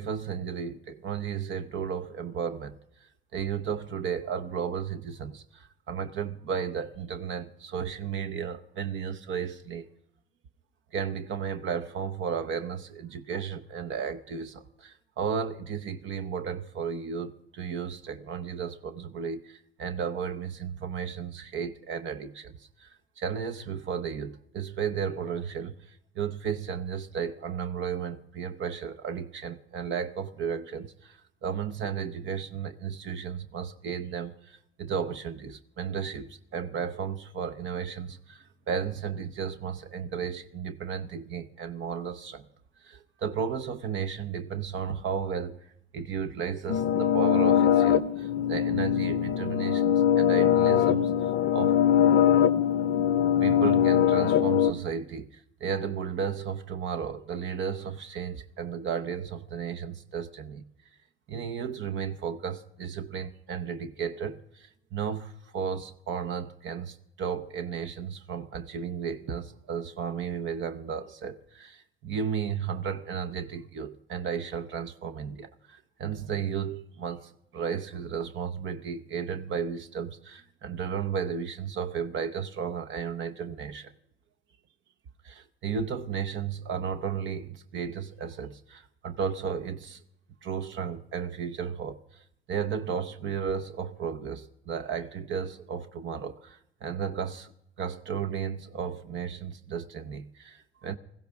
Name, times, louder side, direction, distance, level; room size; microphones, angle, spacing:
voice 1, 0.0-9.9 10.9-42.5 42.8-45.6 45.9-51.8 53.4-60.6 61.3-83.9 85.2-90.0 90.4-97.5 97.8-100.9, right 7 dB, 75° right, 0.8 m, -34 dB
sound 1, 46.7-54.7, left 9 dB, 65° left, 0.6 m, -22 dB
20.5 x 15.5 x 3.5 m
cardioid pair, 90°, 20 cm